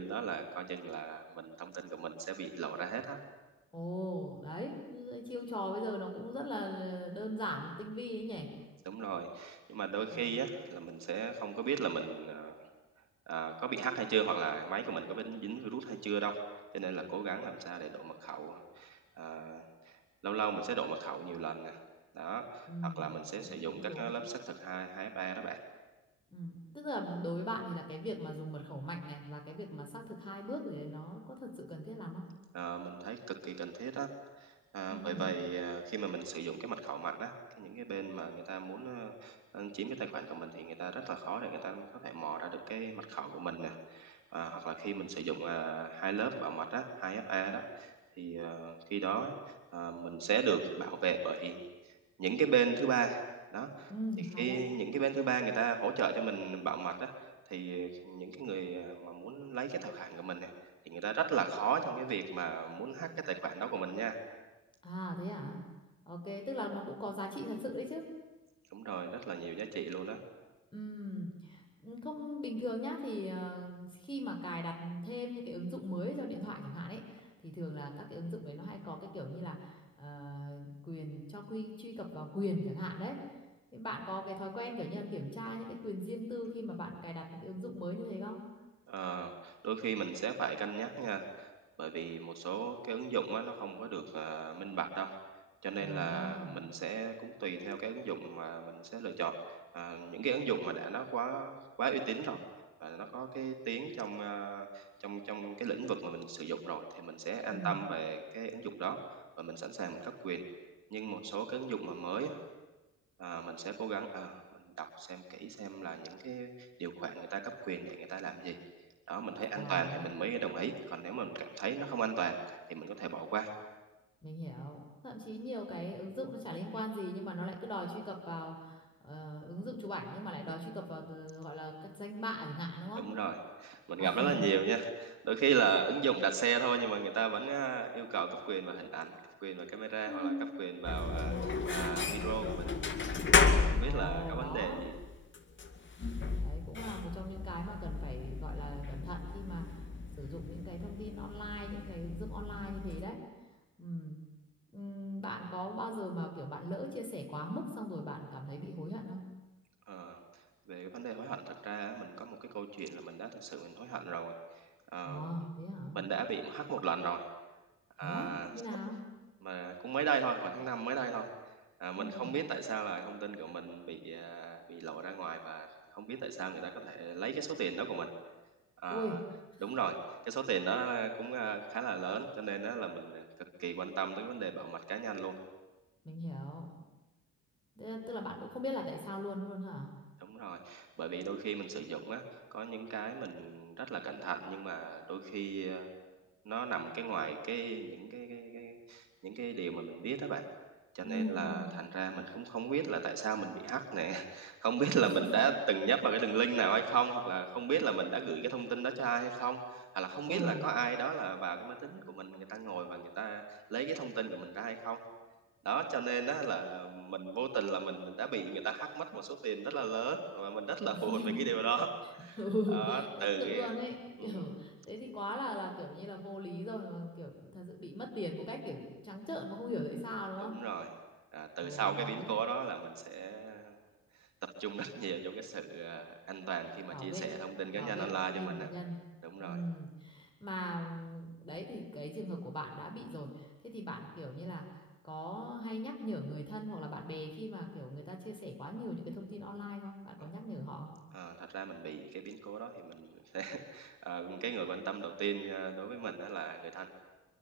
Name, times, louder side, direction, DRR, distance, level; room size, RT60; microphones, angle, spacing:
voice 1, 0.0-3.2 8.8-12.6 13.3-16.4 16.7-21.8 22.1-22.7 23.0-25.6 32.5-34.1 34.4-53.2 53.5-53.9 54.4-60.5 60.8-64.2 68.7-70.2 88.9-91.5 91.8-95.1 95.6-102.4 102.8-109.0 109.4-110.4 110.9-112.4 113.2-118.6 119.1-123.5 133.0-142.7 143.4-144.9 159.9-160.4 160.7-165.4 165.9-167.3 168.0-168.5 169.4-171.5 171.8-178.1 178.8-179.2 179.6-180.0 180.3-183.2 183.6-185.3 190.2-195.9 196.4-200.4 200.9-215.0 215.6-221.9 222.1-222.4 222.7-223.7 224.2-224.4 230.4-230.9 231.3-233.8 234.6-238.7 239.2-239.6 251.1-256.9, right 7 dB, 65° right, 4 dB, 3.4 m, -36 dB
voice 2, 3.7-8.5 10.1-10.4 22.7-23.1 23.4-24.1 26.3-32.2 34.9-35.3 53.9-54.6 64.8-65.6 66.1-68.0 70.7-83.2 83.7-88.4 95.8-96.6 107.5-107.8 119.6-120.1 124.2-124.8 125.0-133.1 134.0-134.4 140.1-140.4 143.9-144.8 146.4-149.9 150.2-153.2 153.8-154.2 154.7-159.2 165.0-166.0 168.0-169.0 172.0-172.4 178.9-179.2 186.0-186.7 187.8-189.9 201.0-201.7 205.0-205.3 210.3-210.7 220.9-221.3 222.4-230.6 231.6-232.3 236.9-237.4 237.7-239.0 239.4-250.9, equal, 15° left, 5 dB, 7.1 m, -40 dB
sound 1, 140.8-153.1, left 4 dB, 40° left, 2.3 m, -34 dB
25.0 x 23.0 x 9.9 m, 1.1 s
cardioid pair, 90°, 30 cm